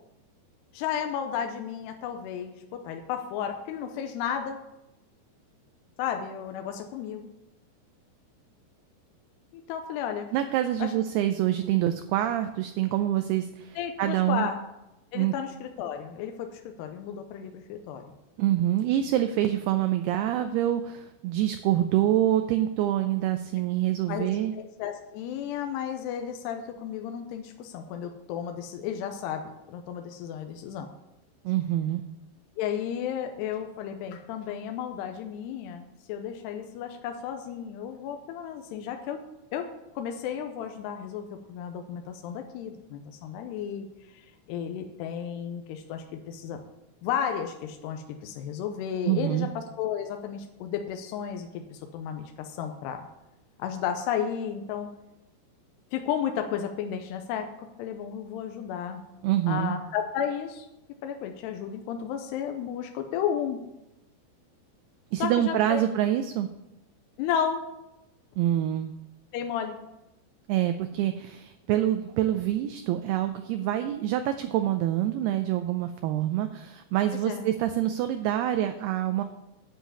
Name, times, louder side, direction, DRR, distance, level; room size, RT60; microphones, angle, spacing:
voice 1, 0.7-4.6 6.0-7.3 9.5-10.3 10.8-10.9 13.8-14.6 15.1-18.0 24.1-30.9 32.6-39.2 39.5-39.7 40.0-46.6 47.0-53.0 53.6-54.9 55.9-57.5 57.8-59.0 59.5-60.7 61.0-63.6 65.2-65.8 67.2-67.7 69.3-69.8 77.1-77.4, left 8 dB, 80° left, 5 dB, 2.6 m, -33 dB
voice 2, 10.3-14.5 15.1-15.3 18.4-24.5 31.5-32.0 49.1-49.5 59.2-59.8 65.1-66.5 68.4-68.9 70.5-79.2, right 12 dB, 85° right, 7 dB, 2.3 m, -26 dB
9.9 x 5.7 x 8.3 m, 0.92 s
omnidirectional pair, 5.2 m